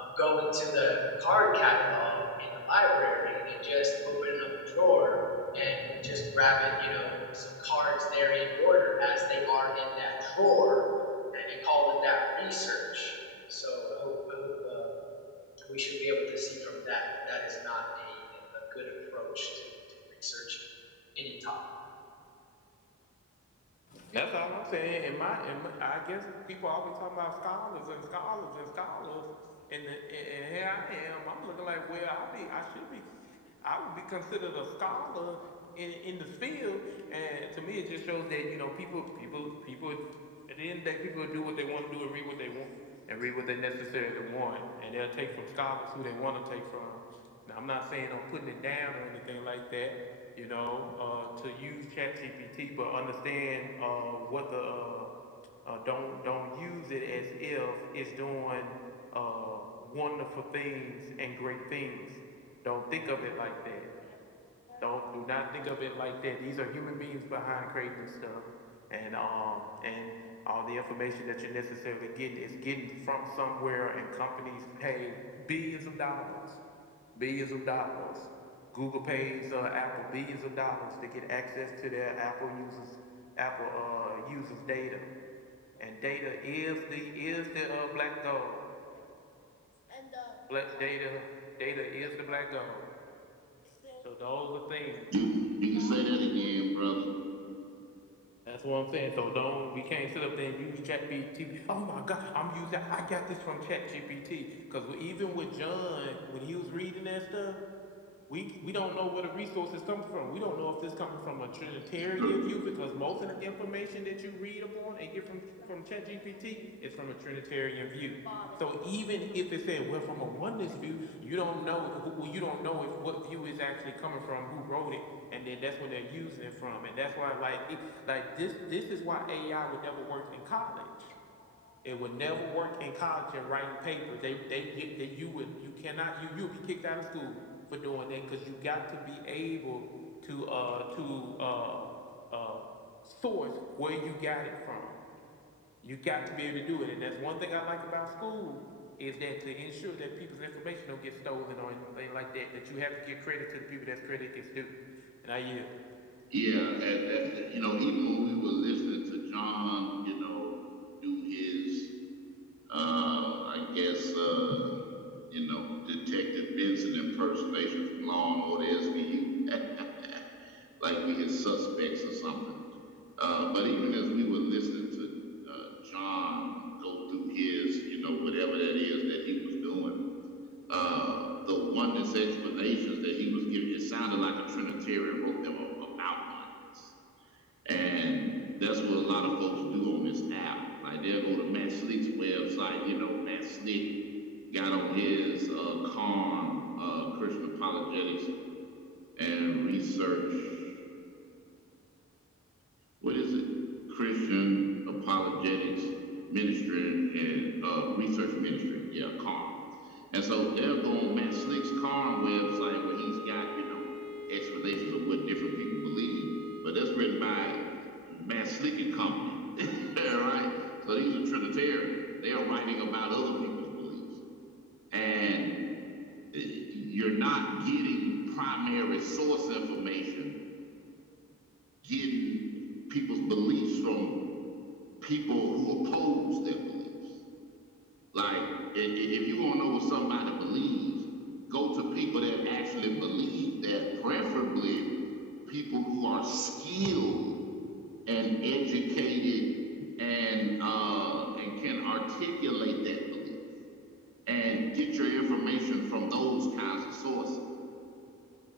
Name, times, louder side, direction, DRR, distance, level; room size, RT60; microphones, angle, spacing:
voice 1, 0.0-5.2 5.5-10.9 11.3-13.1 13.5-14.9 15.7-18.4 18.7-18.8 19.1-19.7 20.2-20.6 21.2-21.6, left 2 dB, 80° left, -1 dB, 1.7 m, -29 dB
voice 2, 23.9-29.2 29.7-33.0 33.6-35.4 35.8-40.0 40.6-42.7 43.2-47.0 47.5-50.0 50.4-55.1 55.7-58.7 59.1-62.1 62.6-64.2 64.7-68.4 68.9-70.2 70.5-76.6 77.1-78.3 78.7-83.0 83.4-85.1 85.8-88.6 89.9-91.3 91.6-92.9 93.8-95.1 95.8-96.0 98.5-107.6 108.3-125.0 125.3-137.4 137.7-139.8 140.2-141.9 142.3-142.6 143.0-143.5 143.8-145.0 145.8-148.6 149.0-154.7 155.2-155.7, left 2 dB, 35° left, 5 dB, 0.6 m, -37 dB
voice 3, 95.1-97.1 112.0-112.3 156.3-160.6 161.0-161.9 162.7-164.8 165.3-170.5 170.8-172.6 173.2-175.1 175.5-176.5 176.8-179.9 180.7-186.4 186.7-186.9 187.6-193.8 194.5-198.3 199.2-200.7 203.0-203.5 203.9-205.9 206.3-209.5 210.1-213.8 214.3-216.3 216.6-220.5 220.8-224.0 224.9-225.5 226.3-230.3 231.8-232.5 232.9-234.1 235.0-236.9 238.1-238.5 238.7-241.0 241.5-244.9 245.5-247.4 248.1-249.5 250.0-253.3 254.3-257.4, right 2 dB, 80° right, 3 dB, 1.0 m, -31 dB
sound 1, 210.7-217.7, left 2 dB, 25° right, 0.7 m, -41 dB
11.0 x 11.0 x 2.8 m, 2.8 s
head